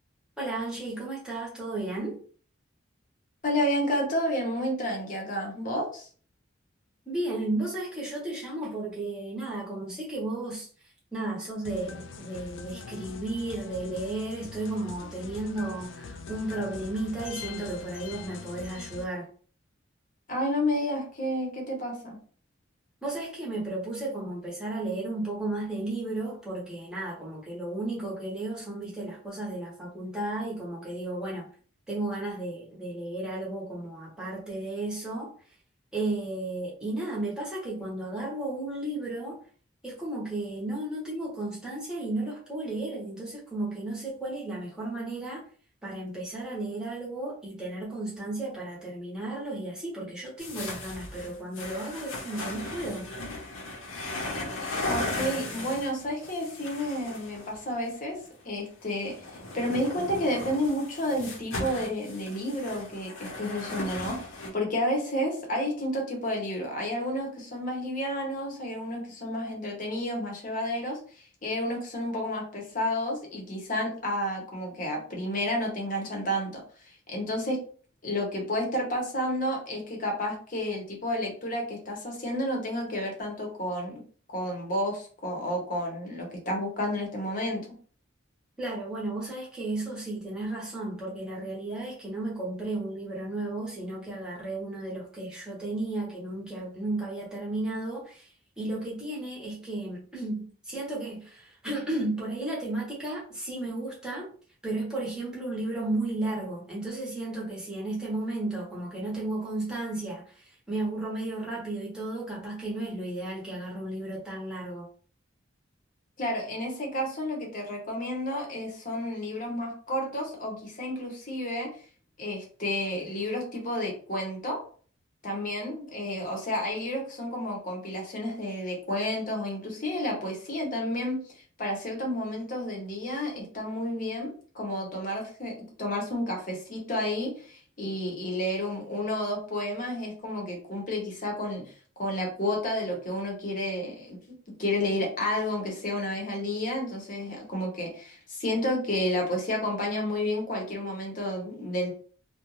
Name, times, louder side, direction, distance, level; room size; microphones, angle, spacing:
voice 1, 0.4-2.2 7.1-10.7 11.1-19.3 23.0-31.5 31.9-35.3 35.9-39.4 39.8-45.4 45.8-53.1 88.6-104.3 104.6-114.9, right 2 dB, 5° right, 0.9 m, -34 dB
voice 2, 3.4-6.1 20.3-22.2 54.9-71.0 71.4-76.6 77.1-77.6 78.0-84.0 84.3-87.7 116.2-121.7 122.2-124.6 125.2-131.2 131.6-144.2 144.6-151.9, left 1 dB, 40° left, 0.8 m, -31 dB
sound 1, 11.6-19.0, left 4 dB, 70° left, 0.3 m, -42 dB
sound 2, 50.4-57.9 58.8-64.5, left 2 dB, 90° left, 0.8 m, -37 dB
2.5 x 2.2 x 3.0 m
head